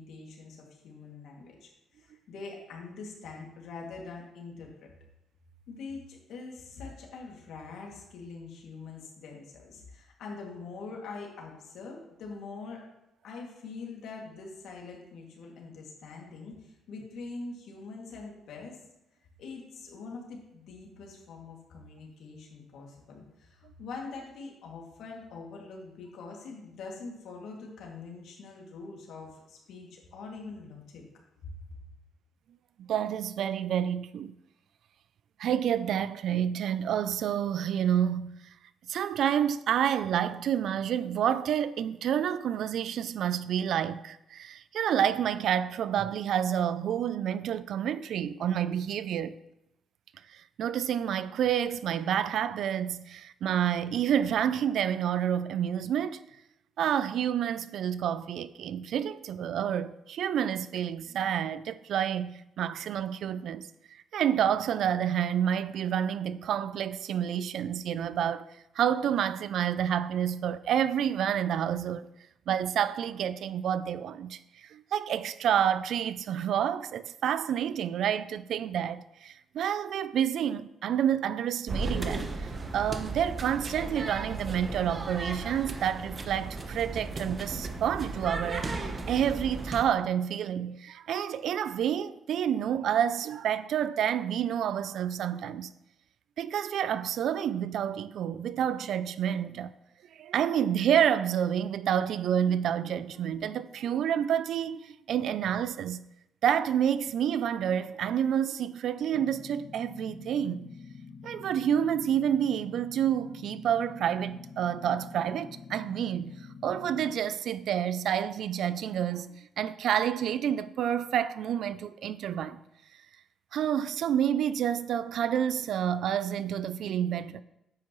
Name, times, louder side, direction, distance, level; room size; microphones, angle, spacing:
voice 1, 0.0-4.9 5.7-12.9 13.2-18.8 19.4-31.0 31.4-31.5, left 4 dB, 75° left, 2.4 m, -44 dB
voice 2, 32.8-34.3 35.4-38.5 38.9-49.4 50.3-56.2 56.8-63.7 64.1-68.5 68.8-72.1 72.5-95.7 96.4-99.7 100.2-106.0 106.4-110.7 111.2-122.6 123.5-127.4, right 9 dB, 70° right, 0.4 m, -29 dB
sound 1, 81.7-89.8, right 3 dB, 35° right, 1.0 m, -35 dB
sound 2, 109.1-117.1, left 5 dB, 45° left, 1.9 m, -47 dB
10.5 x 8.4 x 3.1 m
cardioid pair, 90°, 0 cm